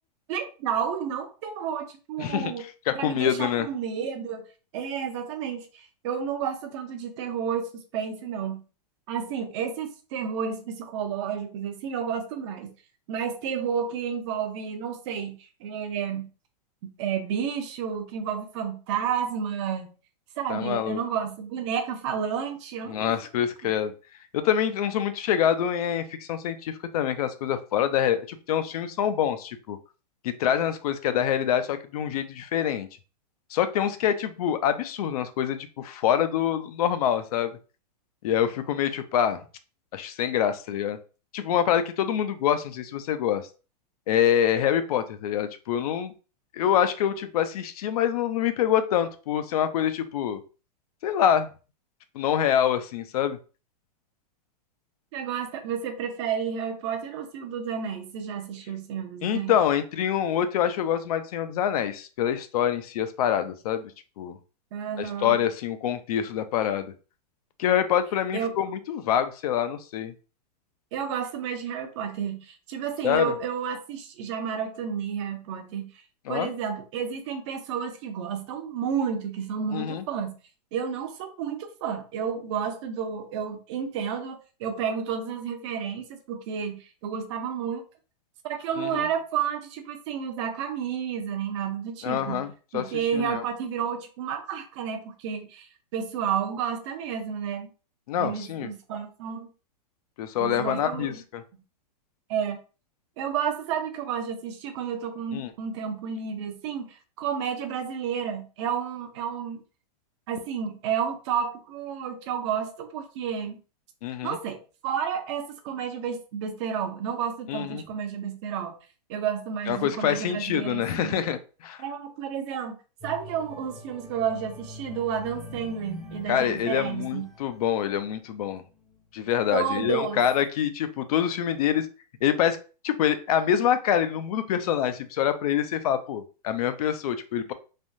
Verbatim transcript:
legal e não terror, tipo, Ficar pra com me medo, deixar com né? medo. É, exatamente. Eu não gosto tanto de terror e suspense, não. Assim, esses terrores psicológicos, assim, eu gosto mais. Mas terror que envolve, não sei, é, é bicho, que envolve fantasma, Tá sabe? Eu não maluco. gosto. Boneca falante, eu não Nossa, gosto. cruz credo. Eu também não sou muito chegado em ficção científica também, aquelas coisas fora da realidade. Tipo, tem uns filmes que são bons, tipo, que trazem as coisas que é da realidade, só que de um jeito diferente. Só que tem uns que é, tipo, absurdo, umas coisas, tipo, fora do, do normal, sabe? E aí eu fico meio, tipo, ah, acho sem graça, tá ligado? Tipo, uma parada que todo mundo gosta, não sei se você gosta. É Harry Potter, tá ligado? Tipo, eu não. Eu acho que eu, tipo, assisti, mas não, não me pegou tanto, por ser uma coisa, tipo, sei lá, tipo, não real, assim, sabe? Você gosta, você prefere Harry Potter ou Senhor dos Anéis? Você já assistiu O Senhor dos Então, Anéis? entre um e outro, eu acho que eu gosto mais de Senhor dos Anéis, pela história em si, as paradas, sabe? Tipo, a história, Aham. assim, o contexto da parada. Porque Harry Potter pra mim ficou Eu, muito vago, sei lá, não sei. eu gosto mais de Harry Potter. Tipo assim, eu, Sério? eu assisti, já maratonei Harry Potter. Por Ó. exemplo, existem pessoas que gostam muito, que são muito Uhum. fãs. Eu não sou muito fã. Eu gosto do, eu entendo, eu pego todas as referências, porque eu gostava muito. Só que eu não Uhum. era fã de, tipo assim, usar camisa, nem nada do tipo. Aham. Só Porque assistindo Harry mesmo. Potter virou, tipo, uma marca, né? Porque o pessoal gosta mesmo, né? Não, Eles, sim, os o fãs são, pessoal eles leva na gostam muito. risca. É. Eu gosto, sabe o que eu gosto de assistir quando eu tô com Hum. um tempo livre, assim? Comédia brasileira. É um, é um, assim, é um tópico que eu gosto porque, não Uhum. sei, fora essas comédias bes- besterol, não gosto tanto de Uhum. comédia besterol. Eu gosto É mais uma de coisa que faz comédia sentido, brasileira, né? assim. É, por exemplo, sabe um- uns filmes que eu gosto de assistir do Adam Sandler e da Cara, ele Jennifer é Aniston? muito bom, ele é muito bom. De verdade. Ele é um Todos. cara que, tipo, todos os filmes deles, ele parece, tipo, ele é a mesma cara, ele não muda o personagem. Tipo, você olha pra ele e você fala, pô, é a mesma pessoa. Tipo, ele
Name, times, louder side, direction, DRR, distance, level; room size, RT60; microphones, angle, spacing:
voice 1, 0.3-2.6 2.9-4.5 4.7-8.6 9.1-12.7 13.1-16.3 17.0-19.9 20.4-23.1 55.1-59.5 64.7-65.4 68.3-68.5 70.9-75.9 76.3-80.4 80.7-87.8 88.5-92.4 92.7-97.7 98.2-99.5 100.4-101.2 102.3-102.6 103.2-109.6 110.3-113.6 114.2-118.8 119.1-121.2 121.8-122.8 123.0-127.3 129.5-130.2, right 7 dB, 45° right, 6 dB, 0.6 m, -31 dB
voice 2, 2.2-2.5 2.9-3.7 20.5-21.0 22.9-23.9 24.3-29.8 30.2-32.9 33.5-37.5 38.2-39.4 39.9-41.0 41.3-43.5 44.1-46.1 46.5-50.4 51.0-51.5 52.1-53.4 59.2-63.9 64.2-64.4 65.0-66.9 67.6-70.1 73.0-73.3 76.3-76.5 79.7-80.0 88.8-89.0 92.0-92.9 93.1-93.4 98.1-98.7 100.2-101.4 105.3-105.5 114.0-114.4 117.5-117.8 119.7-121.8 126.3-128.6 129.1-131.9 132.2-132.6 132.8-137.5, left 9 dB, 65° left, 10 dB, 0.5 m, -26 dB
sound 1, 123.0-128.3 128.7-128.9, left 1 dB, ahead, 0.6 m, -44 dB
3.4 x 2.2 x 2.6 m, 0.34 s
hypercardioid pair, 150°, 21 cm